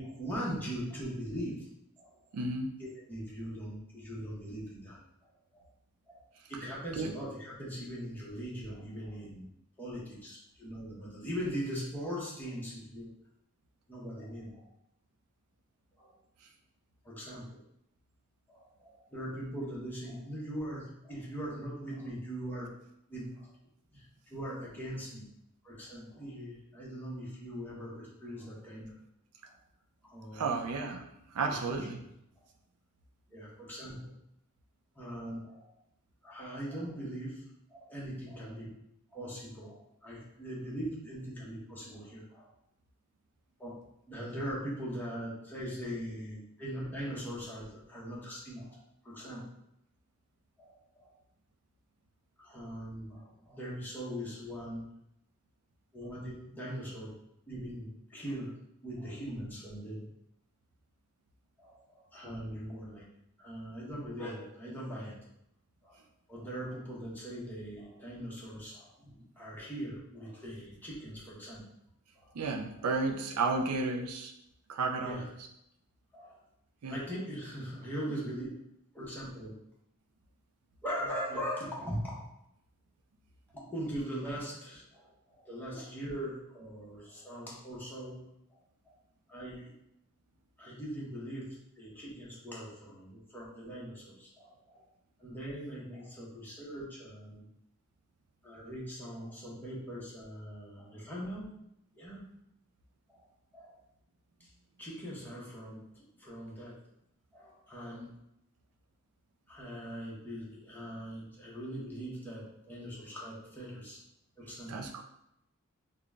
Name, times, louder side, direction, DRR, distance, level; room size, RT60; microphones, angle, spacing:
voice 1, 0.0-1.7 2.0-2.1 2.8-5.0 5.2-5.6 6.1-9.5 9.8-13.1 13.9-14.7 16.0-16.1 17.0-17.6 18.5-22.7 23.1-23.5 23.9-24.0 24.3-25.2 25.6-28.9 29.4-29.6 30.1-30.5 31.5-31.9 32.4-32.5 33.3-34.1 34.9-35.7 36.2-37.4 37.7-38.7 39.1-42.5 43.6-43.7 44.1-49.4 50.6-51.1 52.4-54.8 55.9-57.1 57.5-58.5 58.8-60.0 61.6-63.1 63.4-65.2 65.8-66.0 66.3-71.6 72.1-72.3 73.9-74.0 75.0-75.2 76.1-76.4 76.9-78.6 78.9-79.5 80.8-82.1 83.5-88.2 88.5-88.6 88.8-88.9 89.3-89.7 90.6-94.9 95.2-97.4 98.4-101.5 101.9-102.2 103.1-103.2 103.5-103.8 104.4-104.5 104.8-106.7 107.3-108.1 109.5-114.0 114.4-114.7, equal, 10° left, -6 dB, 1.0 m, -41 dB
voice 2, 2.3-2.7 7.0-7.1 30.3-31.0 31.3-31.9 72.4-74.3 74.7-75.3 76.8-77.0 114.7-115.0, right 3 dB, 80° right, 4 dB, 0.4 m, -32 dB
3.8 x 2.2 x 3.5 m, 0.79 s
head